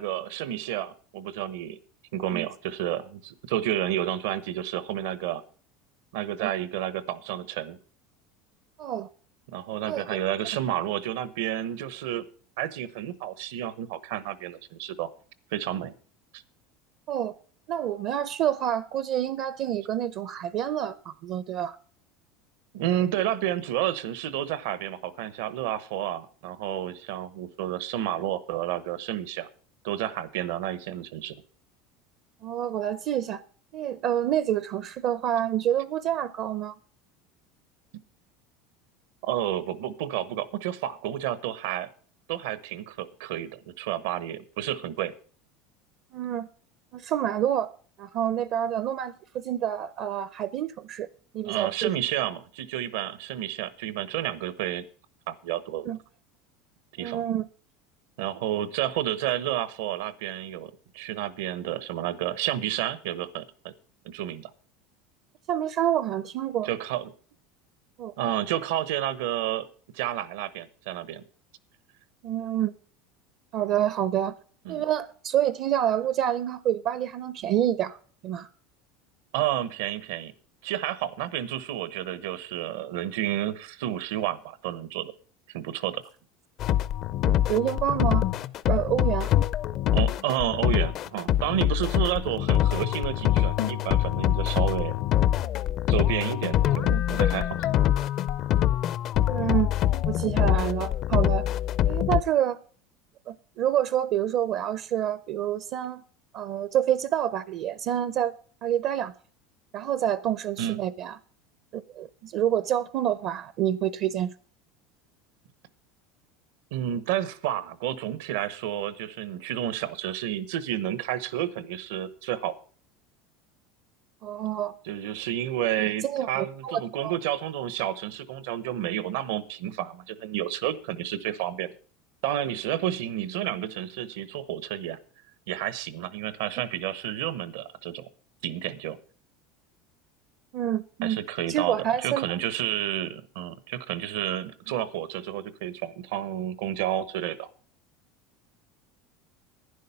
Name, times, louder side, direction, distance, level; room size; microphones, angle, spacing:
voice 1, 0.0-1.8 2.1-5.4 6.1-7.8 9.5-12.2 12.6-15.1 15.5-15.9 22.7-29.5 29.8-31.3 39.2-41.9 42.3-45.1 51.4-54.8 55.3-55.9 57.0-57.2 58.2-63.7 64.0-64.5 66.6-67.1 68.2-69.7 69.9-71.2 74.6-74.8 79.3-80.3 80.6-85.1 85.5-86.0 89.9-94.9 95.9-97.7 110.6-110.8 116.7-122.5 124.8-131.7 132.2-135.0 135.5-138.1 138.4-139.0 141.0-147.5, right 12 dB, 80° right, 1.0 m, -30 dB
voice 2, 9.9-10.2 17.1-17.3 17.7-21.8 32.4-33.4 33.7-36.7 46.1-46.5 46.9-47.7 48.0-51.1 51.3-51.9 55.8-56.0 57.0-57.5 65.5-66.7 68.0-68.1 72.2-72.7 73.5-74.4 74.7-78.0 78.2-78.5 87.5-88.3 88.7-89.3 96.9-97.0 99.3-99.7 100.1-101.5 101.9-102.6 103.3-106.0 106.3-108.3 108.6-109.1 109.7-111.2 111.7-114.3 124.2-124.7 125.8-127.2 140.5-141.2 141.5-142.2, right 11 dB, 50° right, 0.5 m, -27 dB
sound 1, 86.6-102.2, left 12 dB, 45° left, 0.5 m, -24 dB
11.0 x 10.0 x 5.6 m
supercardioid pair, 135°, 0 cm